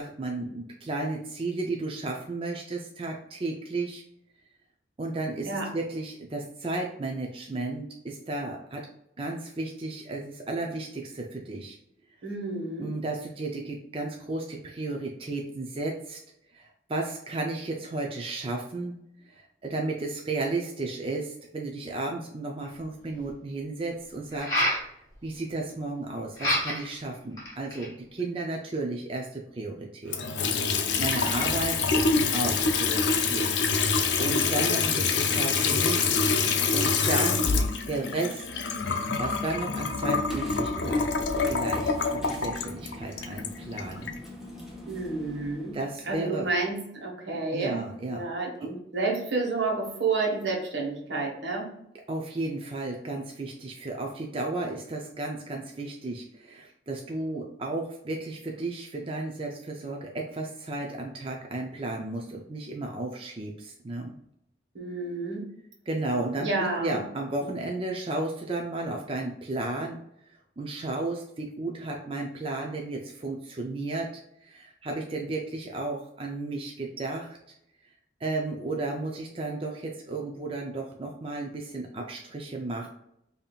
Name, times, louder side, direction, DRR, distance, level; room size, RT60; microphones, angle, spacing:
voice 1, 0.0-4.0 5.0-8.9 9.2-11.8 12.8-16.2 16.5-19.0 19.2-24.6 25.2-30.2 30.5-30.7 31.0-31.9 32.3-36.1 36.7-37.5 37.9-38.6 39.2-41.1 41.4-44.2 45.7-46.5 47.5-48.3 48.6-48.7 52.1-64.1 65.9-66.5 66.8-70.0 70.3-74.1 74.4-77.4 78.2-82.9, right 2 dB, 30° right, 0 dB, 0.4 m, -33 dB
voice 2, 12.2-12.9 28.2-28.5 44.9-45.8 46.0-51.7 64.7-65.5 66.4-67.0, right 3 dB, 75° right, -1 dB, 1.2 m, -30 dB
sound 1, 22.6-22.7 24.3-24.9 26.4-26.9 27.4-27.9, left 1 dB, 20° left, 1.5 m, -27 dB
Water tap faucet / Sink (filling or washing) / Trickle dribble, 30.1-44.2, left 4 dB, 75° left, 0.5 m, -26 dB
sound 2, 40.3-46.0, left 1 dB, ahead, 0.8 m, -43 dB
5.3 x 2.7 x 2.3 m, 0.78 s
head